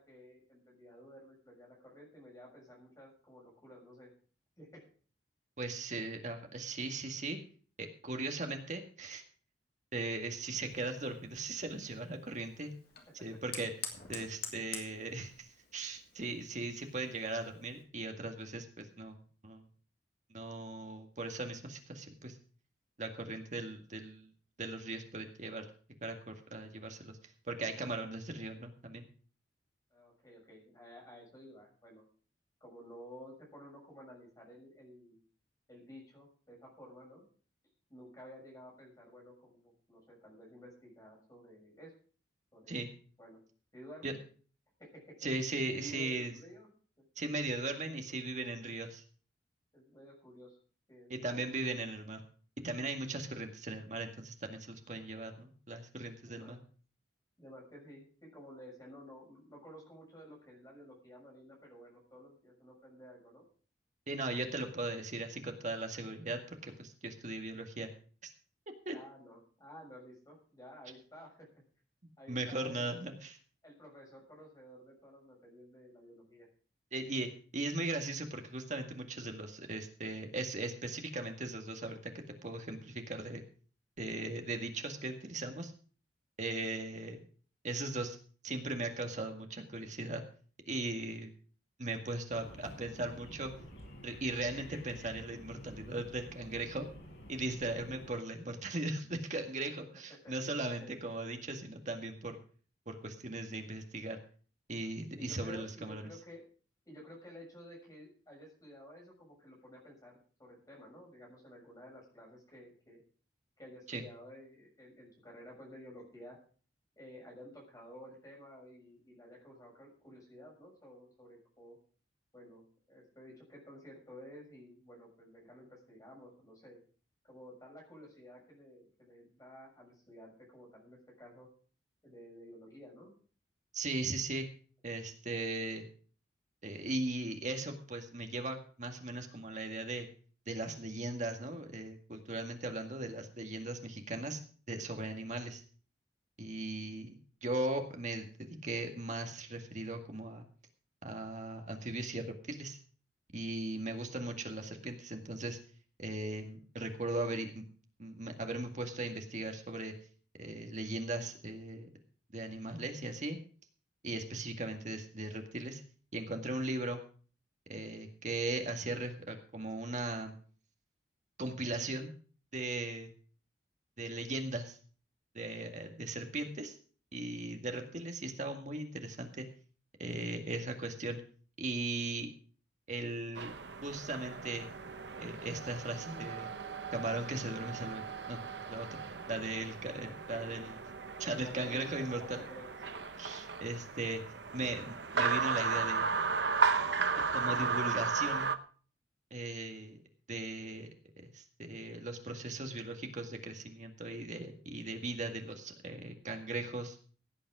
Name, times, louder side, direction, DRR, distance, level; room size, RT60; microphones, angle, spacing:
voice 1, 0.0-4.1 4.6-4.8 29.9-32.0 32.6-35.2 35.7-37.2 37.9-41.9 42.5-42.8 43.2-43.4 43.7-44.2 44.8-45.3 45.7-46.7 47.7-48.1 49.7-50.5 50.9-51.7 56.2-56.5 57.4-63.4 68.9-71.6 72.2-73.1 73.6-76.5 100.1-100.3 100.8-100.9 105.2-106.4 106.8-113.0 113.6-116.4 117.0-121.8 122.3-126.8 127.2-131.5 132.0-133.1 177.8-177.9 190.1-190.6 191.2-193.0, equal, 20° left, -2 dB, 6.5 m, -53 dB
voice 2, 5.6-7.4 7.8-9.2 9.9-12.7 13.2-13.7 14.1-19.6 20.3-22.4 23.0-24.3 24.6-25.7 26.0-27.2 27.5-29.1 42.7-42.9 44.0-44.1 45.2-46.3 47.2-49.0 51.1-52.2 52.6-56.6 64.1-67.9 68.2-68.3 68.9-69.0 72.3-73.4 76.9-83.4 84.0-85.7 86.4-87.2 87.6-88.2 88.4-90.2 90.7-91.3 91.8-93.5 94.0-96.9 97.3-102.4 102.9-104.2 104.7-106.1 113.9-114.0 133.7-134.5 134.8-135.9 136.6-140.1 140.5-144.4 144.7-145.6 146.4-150.4 151.0-152.8 153.3-155.6 156.0-157.6 158.0-159.9 160.4-161.9 162.3-163.4 164.0-165.8 166.1-167.0 167.7-170.3 171.4-172.1 172.5-173.1 174.0-174.8 175.3-176.8 177.1-179.5 180.0-181.2 181.6-182.3 182.9-183.5 183.8-184.7 185.2-186.5 186.9-188.4 188.7-189.0 189.3-190.8 191.2-192.4 193.2-194.2 194.5-196.1 197.3-198.5 199.3-200.0 200.3-207.0, right 2 dB, 40° right, 4 dB, 2.0 m, -38 dB
Fire, 10.6-17.8, left 6 dB, 55° left, 2.8 m, -49 dB
sound 1, 92.3-98.1, equal, 80° left, 6.4 m, -50 dB
sound 2, 183.4-198.6, right 5 dB, 70° right, 0.9 m, -35 dB
16.5 x 8.9 x 4.9 m, 0.42 s
head